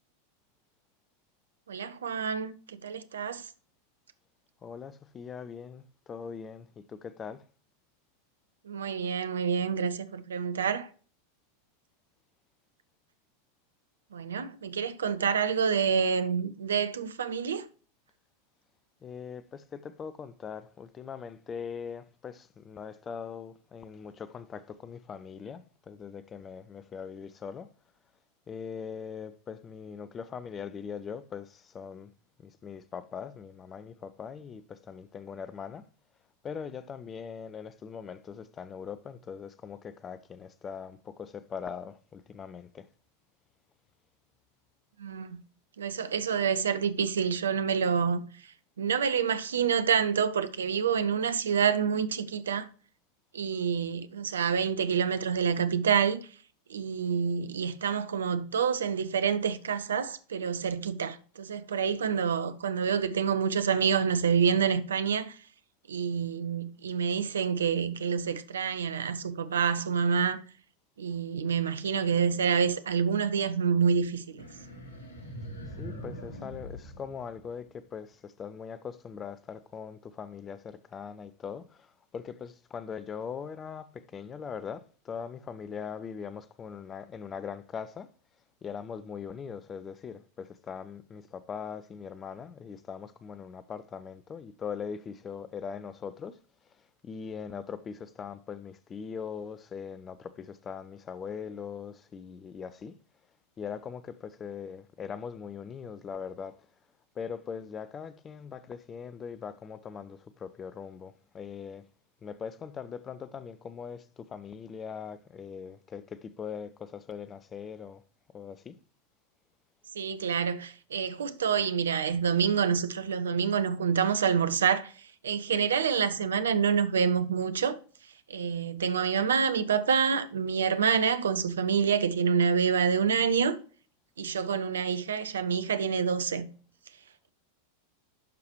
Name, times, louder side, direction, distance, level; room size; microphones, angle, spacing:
voice 1, 1.7-3.5 8.6-10.9 14.1-17.7 45.0-45.4 45.8-52.7 53.3-56.2 56.7-65.4 65.9-70.4 71.0-74.4 119.9-127.8 128.3-133.6 134.2-136.5, right 6 dB, 65° right, 0.6 m, -27 dB
voice 2, 4.6-7.4 19.0-27.7 28.5-32.1 32.4-35.8 36.4-42.9 75.8-88.1 88.6-96.4 96.8-102.9 103.6-106.7 107.1-111.9 112.2-118.0 118.3-118.8, left 6 dB, 20° left, 0.5 m, -41 dB
Monster Growl, 74.4-77.8, equal, 85° right, 3.1 m, -43 dB
12.0 x 4.8 x 3.1 m
figure-of-eight pair, 90°, 0 cm